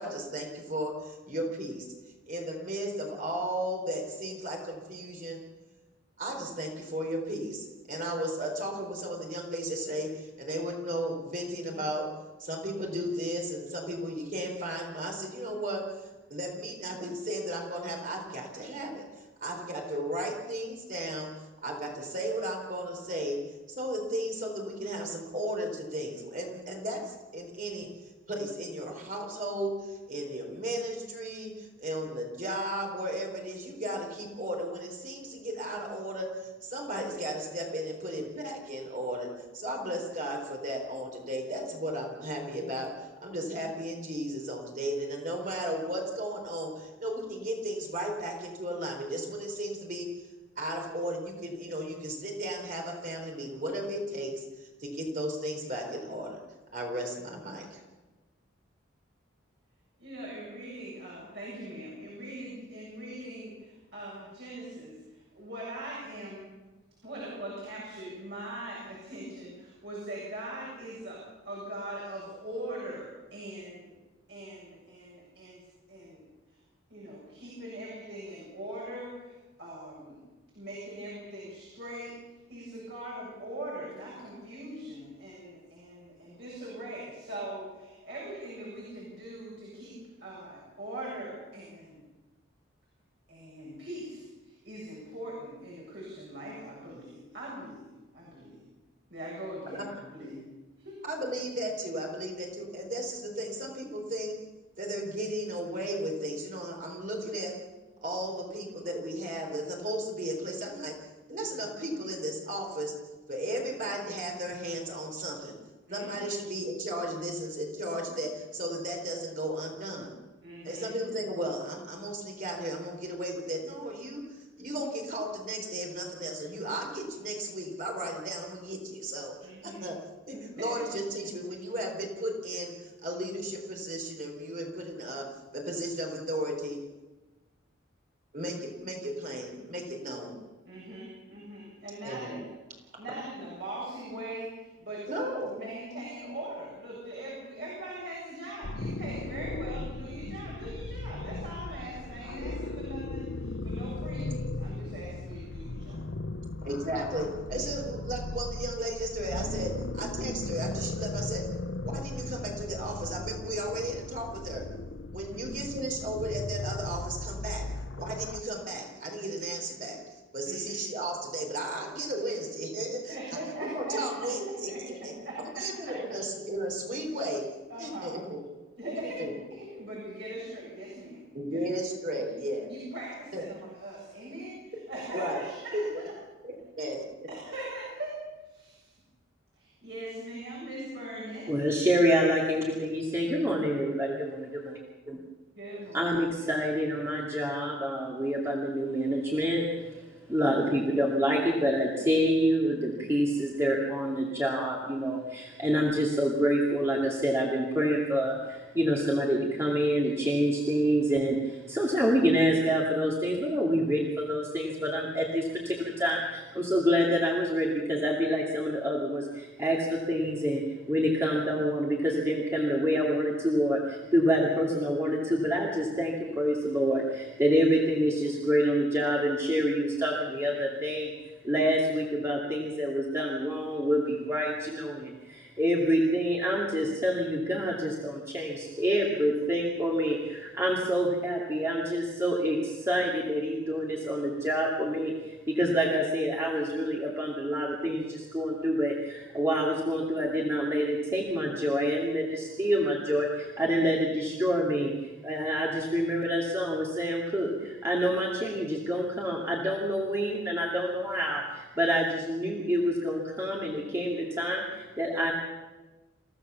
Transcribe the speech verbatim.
just thank you for your peace. In the midst of all that seems like confusion, I just thank you for your peace. And I was uh, talking with some of the young ladies yesterday, and they were, you know, venting about some people do this and some people you can't find them. I said, you know what? Let me, I've been saying that I'm going to have, I've got to have it. I've got to write things down. I've got to say what I'm going to say so that things, so that we can have some order to things. And, and that's in any place, in your household, in your ministry, on the job, wherever it is, you got to keep order. When it seems to get out of order, somebody's got to step in and put it back in order. So I bless God for that on today. That's what I'm happy about. I'm just happy in Jesus on today. And no matter what's going on, you know, we can get things right back into alignment. Just when it seems to be out of order, you can, you know, you can sit down and have a family meeting, whatever it takes to get those things back in order. I rest my mic. You know, in reading, uh, thank you, ma'am. In reading, in reading uh, Genesis, what I am, what, what captured my attention was that God is a, a God of order and and and and and you know, keeping everything in order, um, making everything straight. He's a God of order, not confusion and and, and disarray. So everything that we can do to keep uh, order and and peace is important in the Christian life. I believe. I believe. I believe. Yeah, I go again. I believe. I believe that too. I believe that too. And that's just the thing. Some people think that they're getting away with things. You know, I'm looking at all the people that we have that's supposed to be in place. I'm like, and that's enough people in this office for everybody to have their hands on something. Somebody should be in charge of this and in charge of that so that that doesn't go undone. Mm-hmm. And some people think, well, I'm, I'm going to sneak out here. I'm going to get away with that. No, you, you're going to get caught the next day if nothing else. And you, I'll get you next week. If I write it down, I'm going to get you. So, Lord, just teach me. When you have been put in a leadership position and you have put in a, a position of authority, make it make it plain. Make it known. Mm-hmm, mm-hmm. And not, mm-hmm. not in a bossy way, but no. Maintain order. Look, everybody has a job. You pay very well to do your job. Do your job. That's all I'm asking. I ain't asking for nothing, for no freebies. I'm just asking you to do your job. Exactly. It's just like one of the young ladies yesterday. I said, I texted her after she left. I said, why didn't you come back to the office? I remember we already had to talk with her. When you get finished over at that other office, come back. Why didn't you come back? I didn't get an answer back. But see, see, she off today, but I'll get a Wednesday. I'm going to talk Wednesday. I'm going to in a sweet way. Uh-huh. But you get it straight, yes, ma'am. You get it straight, yeah. You practice it on us, amen? Right. Yes, ma'am, Miss Burnett. Well, Sherry, I like everything you say. Good morning, everybody. Good morning, good morning. Good. I'm excited on my job. Uh, we up under new management. A lot of people don't like it, but I tell you, the peace is there on the job, you know. And I'm just so grateful. Like I said, I've been praying for, you know, somebody to come in to change things. And sometimes we can ask God for those things, but are we ready for those things? But I'm, at this particular time, I'm so glad that I was ready, because I'd be like some of the other ones, ask for things, and when it comes, don't want it because it didn't come the way I wanted to or through by the person I wanted to. But I just thank and praise the Lord that everything is just great on the job. And Sherry, you was talking the other day, last week, about things that was done wrong will be right, you know, and everything. I'm just telling you, God just don't change everything for me. I'm so happy. I'm just so excited that He's doing this on the job for me, because like I said, I was really up under a lot of things just going through, but while I was going through, I did not let it take my joy. I didn't let it steal my joy. I didn't let it destroy me. And I just remember that song with Sam Cooke. I know my change is going to come. I don't know when and I don't know how, but I just knew it was going to come, and it came the time that I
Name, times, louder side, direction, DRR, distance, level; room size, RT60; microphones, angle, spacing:
voice 1, 0.0-1.9 2.3-5.4 6.2-12.1 12.4-23.4 23.8-27.9 28.3-50.1 50.6-56.4 56.7-57.8 99.7-99.9 101.0-104.4 104.8-107.5 108.0-110.9 111.3-112.9 113.3-115.5 115.9-120.2 120.6-130.0 130.3-135.3 135.5-136.8 138.3-140.4 142.0-142.4 145.1-145.5 156.6-161.4 161.8-164.6 165.1-167.7 168.0-173.2 173.6-175.1 175.6-177.4 177.8-178.4 179.2-179.3 181.3-182.7 183.3-183.4 185.1-185.4 185.7-185.8 186.4-187.1, right 1 dB, 40° right, 1 dB, 4.2 m, -35 dB
voice 2, 60.0-66.5 67.0-71.2 71.4-73.9 74.3-76.6 76.9-80.2 80.5-92.0 93.3-98.6 99.1-100.4 100.8-101.0 111.4-111.7 115.9-116.4 120.4-120.9 129.4-129.9 130.3-130.4 130.7-130.8 140.6-142.4 142.8-156.0 157.5-157.7 165.3-165.8 170.4-170.8 173.1-174.3 174.7-174.8 175.2-175.9 177.2-177.3 177.7-178.1 178.8-181.8 182.2-186.1 187.3-188.2 188.4-189.0 189.5-191.5 195.5-196.6, right 1 dB, 60° right, -5 dB, 7.7 m, -41 dB
sound 1, 148.6-168.4, left 2 dB, 60° left, 0.7 m, -37 dB
voice 3, 191.5-194.8 195.1-195.2 195.9-200.0 200.3-220.6 220.9-231.1 231.4-265.3, equal, 15° right, -3 dB, 2.6 m, -27 dB
28.5 x 17.0 x 7.1 m, 1.2 s
head